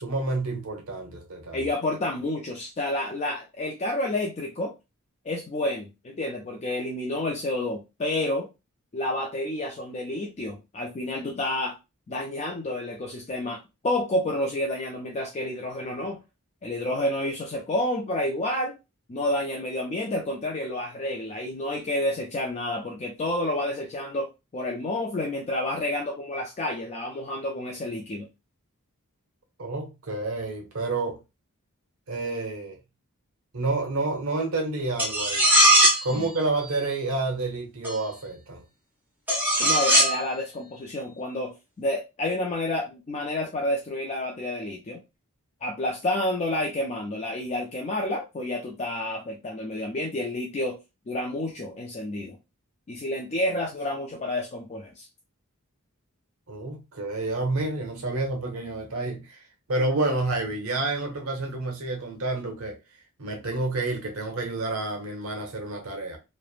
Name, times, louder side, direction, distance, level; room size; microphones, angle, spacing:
voice 1, 0.0-1.7 29.6-31.2 32.1-32.8 33.5-35.4 36.0-38.6 56.5-59.4 59.7-62.8 63.2-66.2, right 2 dB, 75° right, 0.8 m, -29 dB
voice 2, 1.5-4.7 5.3-8.5 8.9-11.7 12.1-16.2 16.6-18.8 19.1-28.3 36.1-36.3 39.6-45.0 45.6-50.8 51.1-52.4 52.9-55.1, left 1 dB, 30° left, 0.4 m, -29 dB
Knife Sounds, 35.0-36.1 37.8-37.9 39.3-40.2, right 1 dB, 10° right, 0.9 m, -19 dB
3.1 x 2.0 x 2.3 m
head